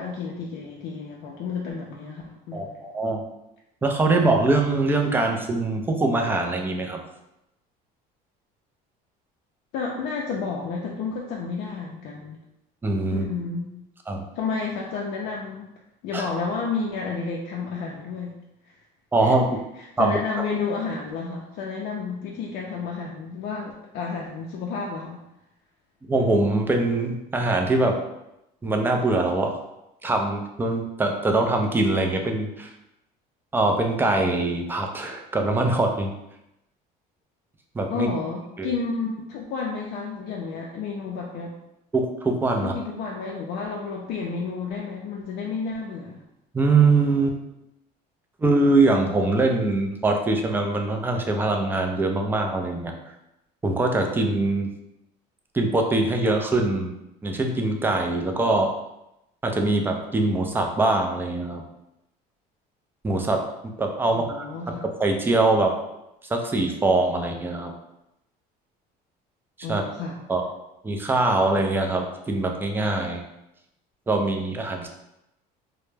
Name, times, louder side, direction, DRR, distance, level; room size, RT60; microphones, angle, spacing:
voice 1, 0.0-2.8 9.7-12.4 13.0-13.7 14.3-15.7 16.0-18.4 19.2-19.4 19.8-25.2 37.9-41.6 42.6-46.2 64.0-64.9 69.6-70.2, left 4 dB, 60° left, -2 dB, 0.4 m, -31 dB
voice 2, 2.5-3.2 3.8-7.0 12.8-13.3 14.1-14.2 16.1-16.3 19.1-19.4 20.0-20.2 26.1-28.0 28.6-29.6 30.0-32.7 33.5-36.1 37.7-38.1 38.6-38.7 41.9-42.7 46.5-47.4 48.4-52.9 53.6-54.7 55.5-56.9 57.2-58.7 59.4-61.6 63.0-63.4 63.8-64.4 65.0-65.7 66.3-67.7 69.7-69.8 70.3-70.4 70.8-73.2 74.1-74.9, right 2 dB, 10° right, 3 dB, 0.3 m, -23 dB
2.1 x 2.0 x 3.1 m, 0.87 s
cardioid pair, 110°, 19 cm